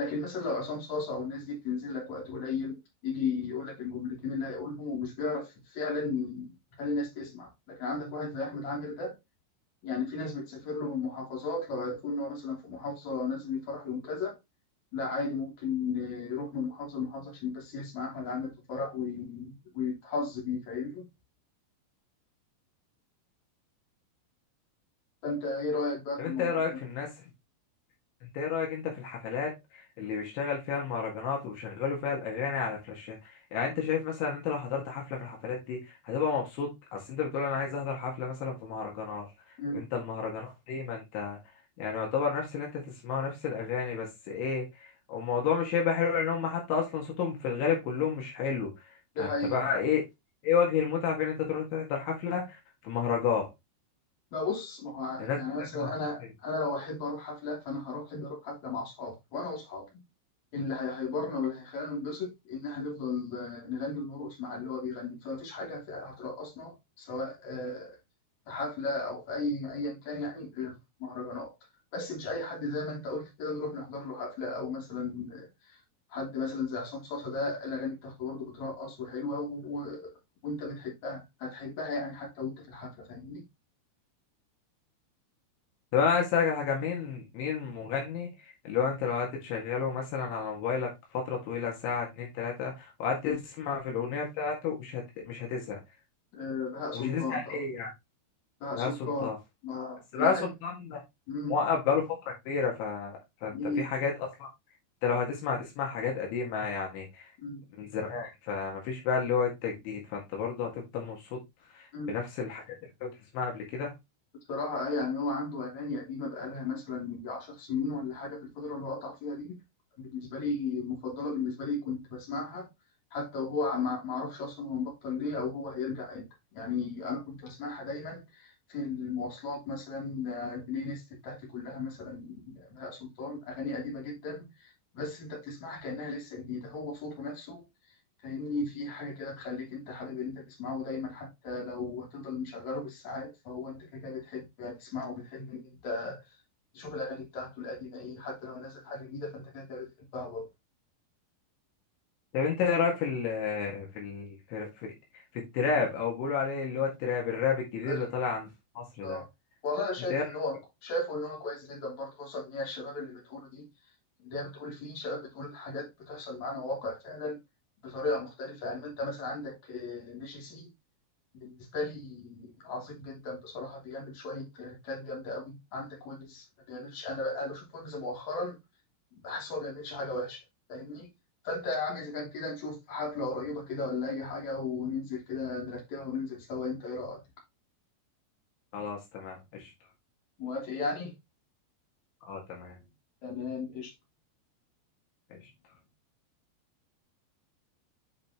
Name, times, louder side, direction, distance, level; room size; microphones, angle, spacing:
voice 1, 0.0-9.1 9.8-14.4 14.9-21.1 25.2-26.8 39.6-39.8 49.2-49.6 54.3-60.0 60.5-68.0 68.5-71.5 71.9-75.8 76.1-80.1 80.4-83.4 93.3-93.4 96.4-97.6 98.6-99.3 99.6-100.5 101.3-101.5 103.5-103.9 107.4-107.6 111.9-112.1 114.5-119.6 120.0-122.7 123.1-126.3 126.5-137.6 138.2-146.2 146.7-150.5 157.9-158.0 159.0-159.2 159.6-163.7 164.2-167.4 167.8-170.7 171.3-178.6 179.2-180.4 180.7-181.1 181.4-187.2 190.4-191.1 193.2-193.9, left 3 dB, 40° left, 3.9 m, -35 dB
voice 2, 26.2-27.1 28.2-33.2 33.5-39.3 39.7-41.4 41.8-48.7 49.2-50.0 50.4-52.6 52.8-53.5 55.2-55.4 55.8-55.9 85.9-88.3 88.7-95.8 96.9-97.9 98.8-99.4 100.1-101.0 101.5-104.1 104.4-104.5 105.0-107.3 107.8-111.4 111.7-112.6 113.0-113.9 152.3-154.9 155.3-158.5 158.8-159.2 160.1-160.2 188.7-189.7 192.2-192.8 195.3-195.4, left 6 dB, 75° left, 4.2 m, -31 dB
8.5 x 5.3 x 2.9 m
omnidirectional pair, 5.4 m